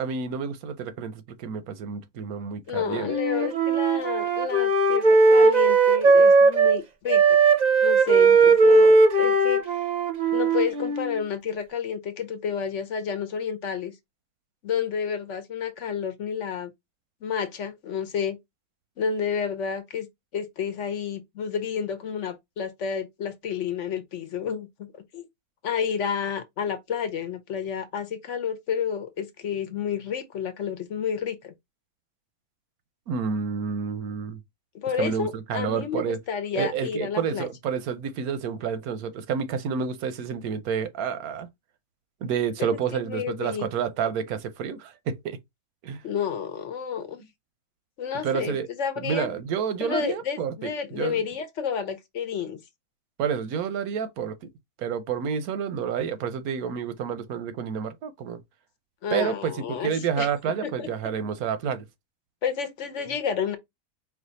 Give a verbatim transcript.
A mí no me gusta la tierra caliente porque me parece un clima muy No, caliente. Leo, es que la, la tierra caliente es muy rica. No sé, eso es que no puedes comparar una tierra caliente que tú te vayas a llanos orientales, donde de verdad hace una calor ni la macha, no sé, donde de verdad que es- estés ahí pudriendo como una plasta de plastilina en el piso. A ir a, a la playa. En la playa hace calor, pero es que es muy rico, la calor es muy rica. Mm, es Por que a mí no me eso, gusta el a mí calor, me por eso. El, gustaría el ir a que, la por eso, playa. por eso es difícil hacer un plan entre nosotros. Es que a mí casi no me gusta ese sentimiento de, ah, de Pero solo es puedo que el salir frío después de las sí. cuatro de la tarde que hace frío. No, no Pero sé, sería, pues habría, mira, yo, yo lo pero haría de- de- por ti. de- Yo, deberías probar la experiencia. por eso, yo lo haría por ti. Pero por mí solo no lo haría. Por eso te digo, me gustan más los planes de Cundinamarca. Como... Pero pues si tú Ah, quieres viajar a la playa, pues viajaremos a la playa. pues esto es de llegar a una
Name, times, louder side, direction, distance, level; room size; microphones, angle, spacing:
voice 1, 0.0-3.1 33.1-34.4 35.0-36.2 36.6-41.5 42.2-45.4 45.8-46.0 48.2-48.7 49.0-51.2 53.2-54.3 54.8-58.4 59.1-61.8, right 7 dB, 90° right, 1.2 m, -29 dB
voice 2, 2.7-7.4 7.8-9.9 10.3-13.9 14.6-16.7 17.2-18.4 19.0-20.1 20.3-25.2 25.6-31.5 34.7-37.5 42.6-43.7 46.0-47.2 48.0-49.3 49.8-52.6 59.0-60.3 60.6-60.9 62.4-63.6, left 7 dB, 60° left, 1.0 m, -30 dB
Wind instrument woodwind instrument, 3.0-6.8 7.1-11.2, right 3 dB, 45° right, 0.6 m, -18 dB
4.8 x 2.3 x 3.9 m
omnidirectional pair, 1.5 m